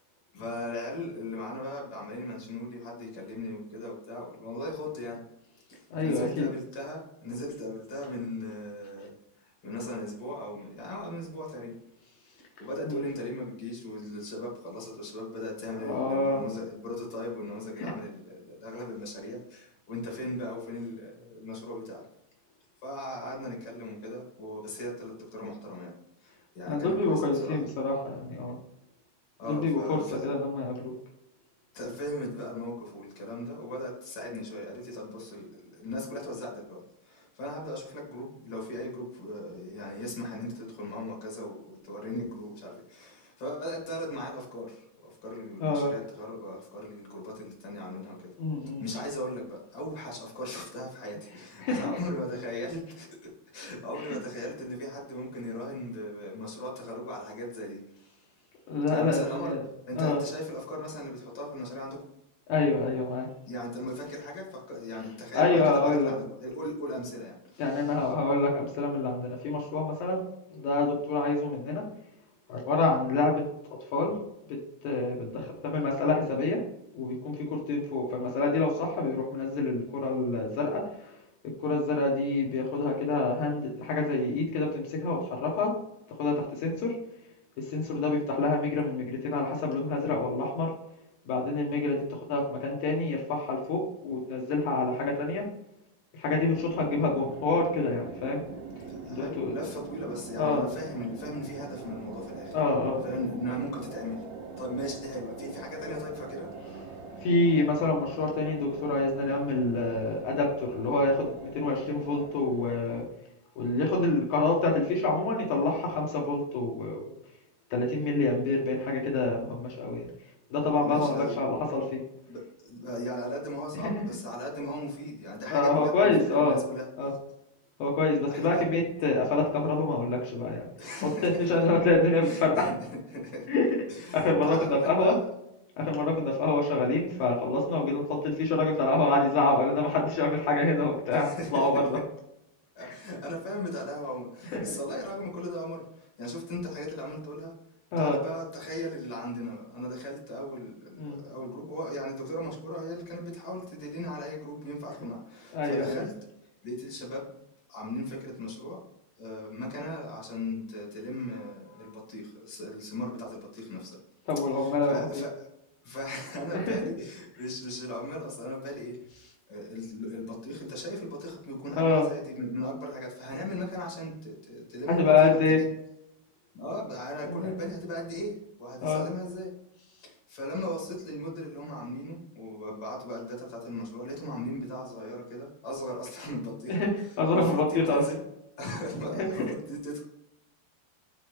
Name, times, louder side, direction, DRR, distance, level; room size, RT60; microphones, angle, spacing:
voice 1, 0.3-5.2 5.5-9.1 9.6-22.0 22.8-25.9 26.2-27.7 29.4-30.3 31.7-48.3 48.6-53.2 53.5-58.3 58.9-59.6 59.9-62.0 63.5-68.1 98.8-102.6 103.0-104.2 104.6-107.1 120.7-121.4 122.3-126.9 128.3-128.6 130.8-131.5 132.2-132.8 133.1-133.5 133.9-135.2 141.1-141.8 142.7-147.5 148.0-156.1 156.6-157.3 157.7-158.8 159.2-164.0 164.5-165.5 165.8-175.7 176.5-179.5 179.8-188.2 188.6-190.0, left 1 dB, 40° left, -3 dB, 2.8 m, -37 dB
voice 2, 5.9-6.5 12.8-13.1 15.7-16.4 26.7-28.6 29.4-30.9 45.6-45.9 48.4-48.8 51.6-52.0 53.9-54.2 58.7-59.6 60.0-60.2 62.5-63.3 65.3-66.1 67.6-70.2 70.5-71.8 72.5-73.4 73.9-74.1 74.8-76.6 76.9-80.8 81.6-85.7 86.2-86.9 87.7-90.7 91.3-92.0 92.3-95.4 96.1-98.4 99.1-99.7 100.4-100.6 102.5-103.0 107.2-113.0 113.6-117.2 117.7-120.1 120.5-122.0 123.7-124.0 125.5-126.6 127.0-127.1 127.8-130.7 131.2-132.7 133.5-135.2 135.8-142.0 142.8-143.0 144.4-144.8 147.9-148.2 151.0-151.2 155.5-156.0 164.3-165.2 166.5-166.8 171.8-172.1 174.9-175.6 177.2-177.7 178.8-179.0 186.7-188.1 189.1-189.5, left 3 dB, 80° left, -1 dB, 1.7 m, -27 dB
sound 1, 96.3-112.8, right 4 dB, 80° right, 2.1 m, -43 dB
8.3 x 4.5 x 3.3 m, 0.81 s
omnidirectional pair, 5.1 m